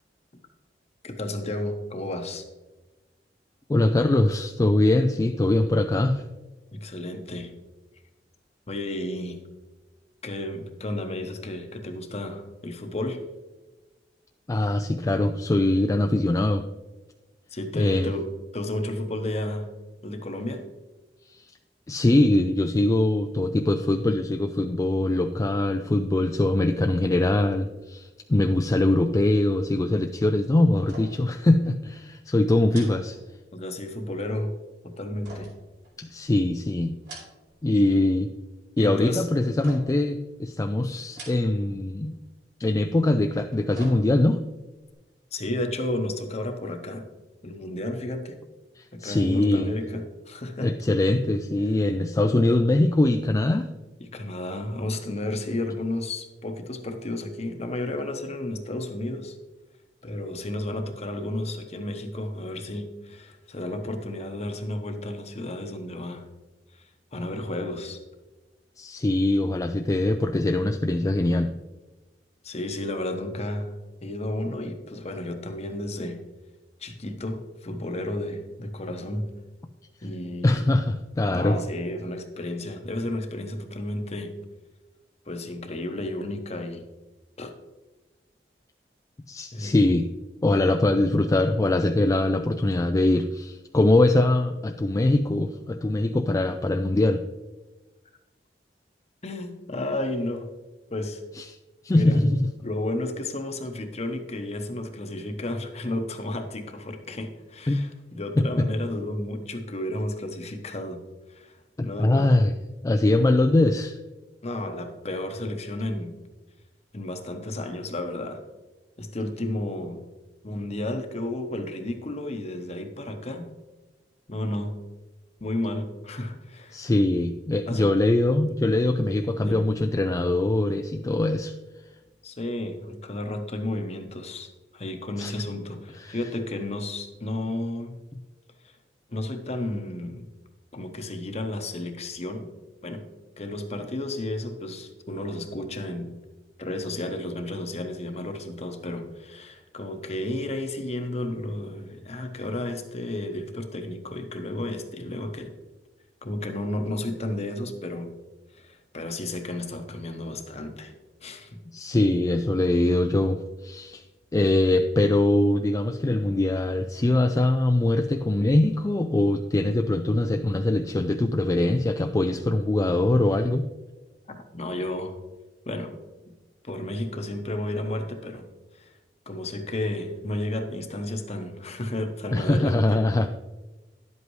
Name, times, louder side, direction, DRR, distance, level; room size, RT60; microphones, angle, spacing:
voice 1, 1.0-2.4 6.7-7.5 8.7-9.4 10.2-13.2 17.5-18.3 18.5-19.7 20.0-20.6 33.5-34.5 34.8-35.5 37.7-38.0 38.8-39.3 45.3-47.0 47.4-48.4 48.9-50.7 54.0-59.4 60.0-66.3 66.7-66.8 67.1-68.0 72.4-73.7 74.0-76.2 76.8-79.2 80.0-80.6 81.3-84.3 85.3-86.8 87.4-87.5 89.5-89.9 99.2-100.5 100.9-101.2 102.0-102.2 102.6-111.0 111.3-112.3 114.4-116.2 116.9-118.4 119.0-120.0 120.4-123.5 124.3-124.8 125.4-126.8 127.7-127.9 129.4-129.6 132.2-138.0 139.1-140.3 140.7-142.5 142.8-143.0 143.4-146.1 146.6-155.5 156.2-158.1 158.5-160.9 161.2-161.6 174.5-175.2 175.7-175.9 176.6-178.4 178.7-178.9 179.3-183.0, left 1 dB, 40° left, 6 dB, 0.9 m, -32 dB
voice 2, 3.7-6.2 14.5-16.6 17.7-18.1 21.3-21.5 21.9-33.2 36.0-37.0 37.6-38.3 38.8-42.1 42.6-44.4 48.8-49.7 50.6-53.7 68.8-71.5 80.4-81.6 89.3-90.1 90.4-97.2 101.4-101.5 101.8-102.4 107.7-107.9 111.8-112.5 112.8-114.0 126.7-131.5 135.2-135.3 136.0-136.2 161.7-164.0 164.3-173.7 182.3-183.3, left 2 dB, 20° left, 5 dB, 0.3 m, -22 dB
sound 1, 30.9-31.4 31.6-31.8 32.7-33.8 35.2-36.4 36.9-37.7 38.0-38.5 39.6-40.1 41.0-41.8 42.1-42.2 43.3-44.5 44.9-45.0, right 2 dB, 70° right, 3.2 m, -46 dB
10.5 x 8.0 x 3.2 m, 1.2 s
head